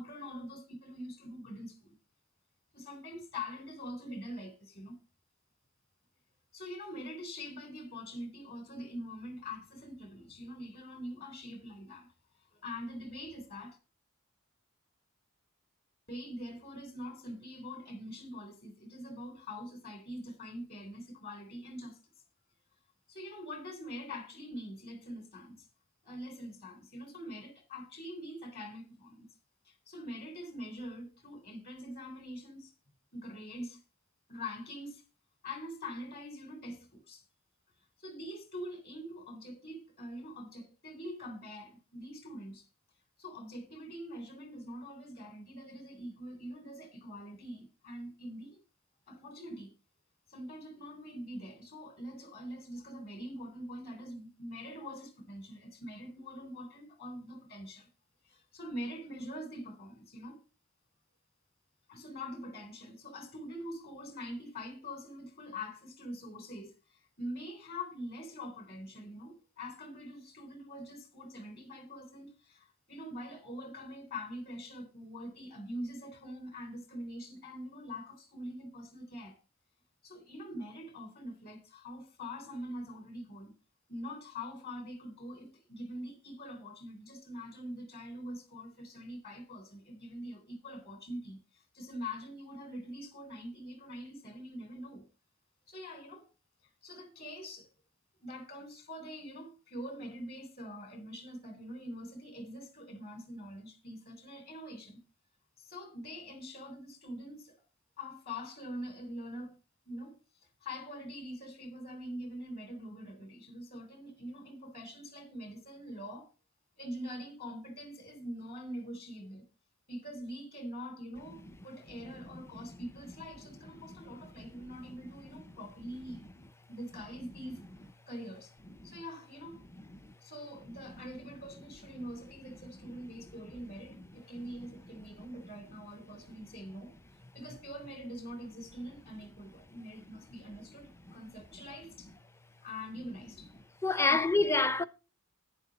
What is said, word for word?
on all of those people who used to do good in school. So sometimes talent is also hidden like this, you know. So, you know, merit is shaped by the opportunity, also the environment, access, and privilege. You know, later on, you are shaped like that. And the debate is that debate, therefore, is not simply about admission policies, it is about how societies define fairness, equality, and justice. So, you know, what does merit actually means? Let's understand. Uh, let's understand. You know, so merit actually means academic performance. So, merit is measured through entrance examinations, grades, rankings, and standardized, you know, test scores. So these tools aim to objectively, uh, you know, objectively compare these students. So objectivity in measurement does not always guarantee that there is a equal, you know, there's an equality and in the opportunity. Sometimes it not may be there. So let's uh, let's discuss a very important point, that is merit versus potential. It's merit more important or the potential? So merit measures the performance, you know, so not the potential. So a student who scores ninety-five percent with full access to resources may have less raw potential, you know, as compared to a student who has just scored seventy-five percent, you know, while overcoming family pressure, poverty, abuses at home, and discrimination, and, you know, lack of schooling and personal care. So, you know, merit often reflects how far someone has already gone, not how far they could go if given the equal opportunity. Just imagine the child who has scored for seventy-five percent, if given the equal opportunity. Just imagine you would have literally scored ninety-eight or ninety-seven, you never know. So, yeah, you know, so the case that comes for the, you know, pure merit based uh, admission is that, you know, university exists to advance in knowledge, research, and innovation. So they ensure that the students are fast learner, learner, you know, high quality research papers are being given and better global reputation. So certain, you know, in professions like medicine, law, engineering, competence is non-negotiable because we cannot, you know, put error or cost people's lives. So it's gonna cost a lot of life if we're not able to, you know, properly disguise these careers. So yeah, you know, so the ultimate question is, should universities accept student based purely in merit? It can be yes, it can be no, but right now I personally say no. Because pure merit does not exist in an unequal world. Merit must be understood, conceptualized, and humanized. So as we wrap up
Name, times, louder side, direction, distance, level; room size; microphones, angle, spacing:
voice 1, 0.0-2.0 2.7-5.0 6.5-12.1 12.4-13.8 16.1-22.0 23.1-25.7 26.0-29.3 29.6-32.7 33.1-33.8 34.3-35.0 35.4-37.2 38.0-42.7 43.2-48.6 49.1-49.7 50.3-57.9 58.2-60.4 61.9-79.4 80.0-83.5 83.9-95.0 95.7-96.3 96.8-97.7 98.2-105.0 105.6-107.6 108.0-109.6 109.8-110.2 110.6-116.3 116.8-119.4 119.9-126.2 126.7-127.6 128.1-128.5 128.8-129.6 130.2-136.9 137.3-142.1 142.6-143.5 144.0-144.2, equal, 45° left, 3.5 m, -44 dB
voice 2, 129.8-130.1 143.8-144.8, left 3 dB, 10° left, 0.5 m, -28 dB
11.0 x 10.0 x 4.1 m
head